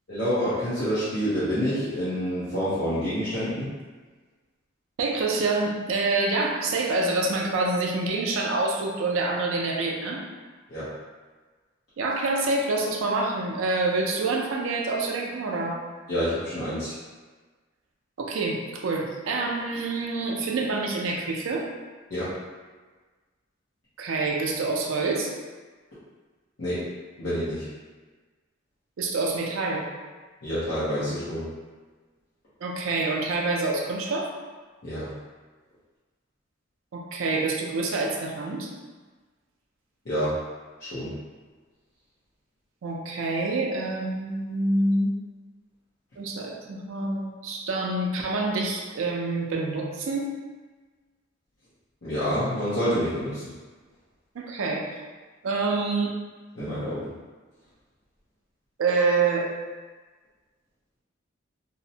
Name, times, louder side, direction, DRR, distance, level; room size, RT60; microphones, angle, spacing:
voice 1, 0.1-3.7 10.7-10.9 16.1-16.9 22.1-22.3 26.6-26.8 27.2-27.7 30.4-31.5 34.8-35.1 40.0-40.3 40.8-41.1 52.0-53.5 56.5-57.1, equal, 60° left, -13 dB, 0.8 m, -27 dB
voice 2, 5.0-10.2 12.0-15.8 18.2-21.7 24.0-25.3 29.0-29.9 32.6-34.3 36.9-38.7 42.8-45.1 46.2-50.3 54.3-55.0 55.4-56.1 56.7-56.8 58.8-59.5, right 3 dB, 80° right, 0 dB, 0.4 m, -27 dB
2.7 x 2.0 x 2.7 m, 1.4 s
head